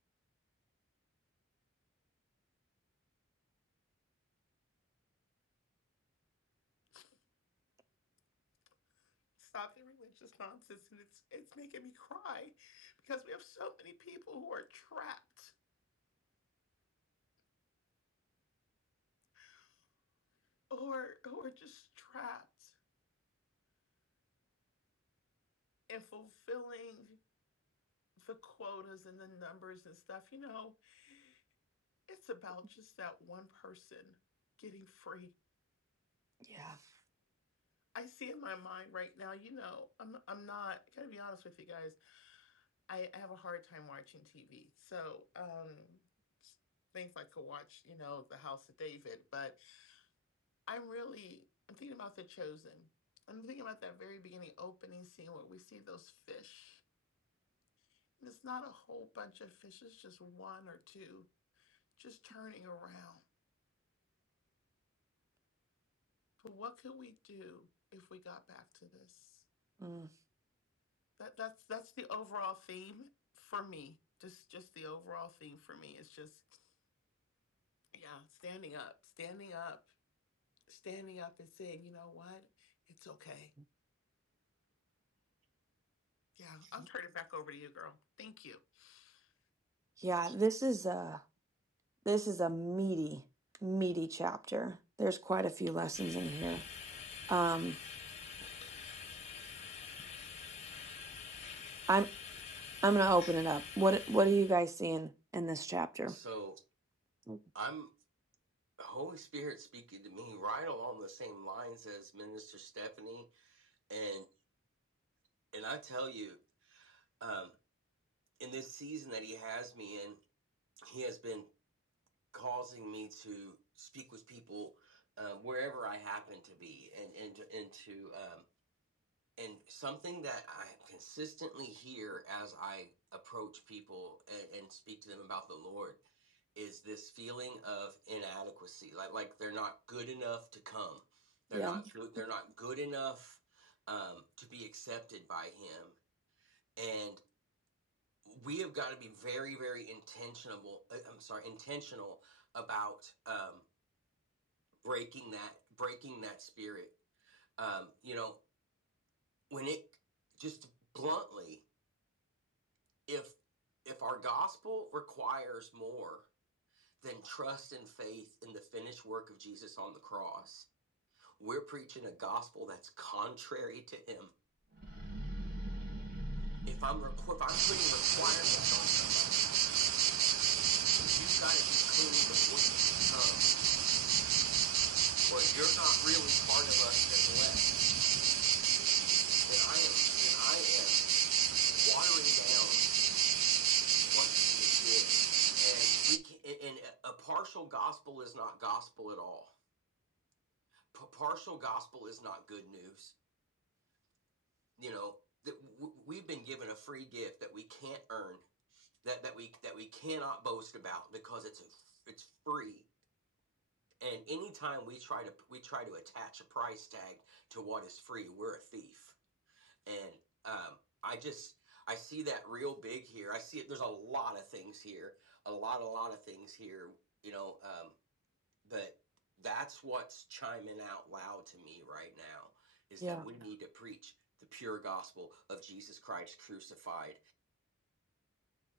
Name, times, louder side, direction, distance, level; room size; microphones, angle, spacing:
voice 1, 9.4-15.5 19.4-19.7 20.7-22.7 25.9-27.2 28.2-31.4 32.1-34.2 34.6-35.3 37.9-42.5 42.9-46.0 46.4-46.5 46.9-50.0 50.7-52.9 53.3-56.8 58.2-61.3 62.0-63.2 66.4-69.2 71.2-73.1 73.3-76.3 77.9-79.8 80.7-82.7 83.0-83.5 86.4-89.3, left 5 dB, 75° left, 0.6 m, -48 dB
voice 2, 90.0-91.2 92.1-93.2 93.6-96.6 97.3-97.8 101.9-102.1 102.8-106.2 107.3-107.4 141.5-141.8 233.0-233.2, right 2 dB, 15° right, 0.3 m, -33 dB
sound 1, 95.9-104.5, left 6 dB, 30° left, 0.8 m, -47 dB
voice 3, 106.1-106.6 107.5-107.9 108.8-113.2 113.9-114.2 115.5-116.4 116.7-117.5 118.4-120.2 120.8-121.4 122.3-128.4 129.4-135.9 136.6-141.0 141.5-145.9 146.8-147.2 148.3-153.6 154.8-156.9 157.3-158.4 159.5-159.8 160.4-160.7 160.9-161.6 163.1-163.3 163.9-166.2 167.0-170.6 171.2-174.3 176.7-179.4 181.0-183.5 185.3-187.9 189.5-191.0 191.7-192.8 194.0-199.5 200.9-203.1 204.8-205.1 205.4-208.4 208.8-212.8 214.0-219.1 219.6-220.2 220.4-220.8 221.0-227.0 227.2-227.9 228.6-228.9 229.4-234.1 234.5-237.3, right 3 dB, 70° right, 0.9 m, -43 dB
sound 2, 174.7-178.0, equal, 45° right, 2.2 m, -41 dB
sound 3, 177.5-196.2, right 10 dB, 85° right, 0.5 m, -30 dB
7.0 x 3.6 x 4.3 m
head